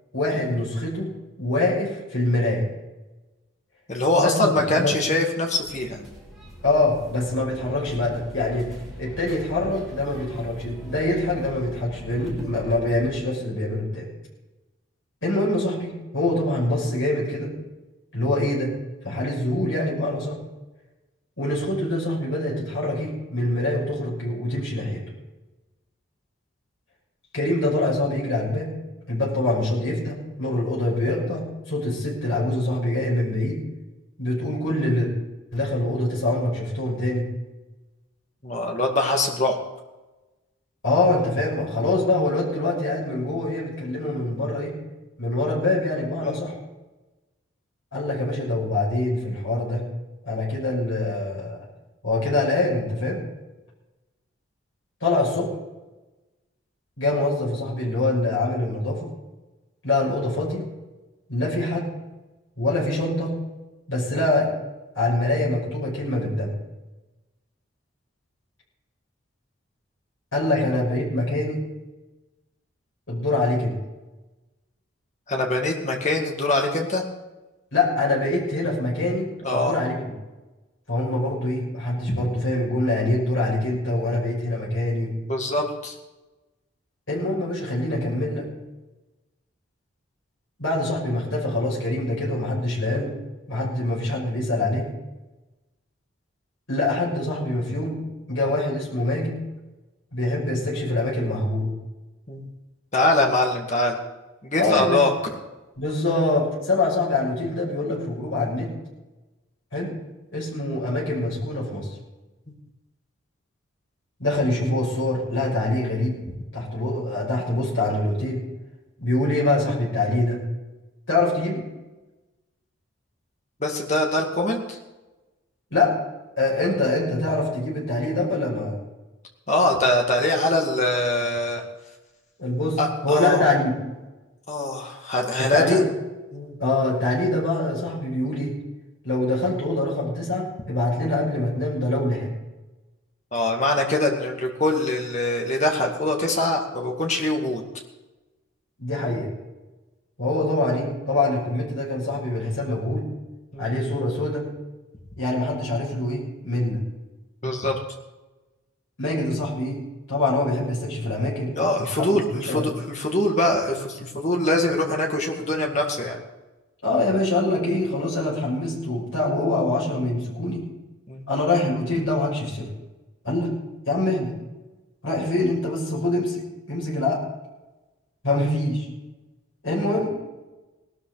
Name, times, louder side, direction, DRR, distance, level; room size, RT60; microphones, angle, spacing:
voice 1, 0.1-1.1 1.4-2.6 4.2-5.0 6.6-8.7 9.0-14.1 15.2-17.5 18.1-18.7 19.0-20.4 21.4-25.0 27.3-28.7 29.1-33.6 34.2-35.1 35.5-37.3 40.8-44.8 45.2-46.5 47.9-49.8 50.2-51.7 52.0-53.2 55.0-55.5 57.0-59.1 59.8-60.6 61.3-61.9 62.6-63.4 63.9-64.5 64.9-66.6 70.3-71.6 73.1-73.8 77.7-80.0 80.9-85.1 87.1-88.5 90.6-93.1 93.5-94.9 96.7-99.4 100.1-101.7 104.6-105.0 105.8-108.7 109.7-110.0 110.3-111.9 114.2-116.2 116.5-118.4 119.0-120.4 121.1-121.6 125.7-125.9 126.4-128.8 132.4-133.8 135.4-135.9 136.6-138.5 139.0-142.3 148.8-149.3 150.2-153.1 153.6-154.5 155.2-156.8 159.0-159.8 160.1-161.5 161.9-162.7 166.8-170.7 171.3-172.7 173.2-173.6 173.8-174.3 175.0-177.2 178.2-178.8 179.6-180.1, left 2 dB, 70° left, -5 dB, 6.5 m, -24 dB
voice 2, 3.9-6.0 38.4-39.6 46.2-46.4 75.3-77.0 79.4-79.8 82.1-82.2 85.3-85.9 102.3-102.5 102.9-104.0 104.4-105.1 116.2-116.3 123.6-124.8 129.5-131.6 132.8-133.4 134.5-135.8 136.3-136.6 143.3-147.6 153.5-153.7 157.4-157.8 161.6-166.2 171.1-171.2, left 1 dB, 35° left, 2 dB, 2.2 m, -23 dB
sound 1, 5.6-13.1, equal, ahead, 4.0 m, -41 dB
19.5 x 12.5 x 4.1 m, 1.1 s
head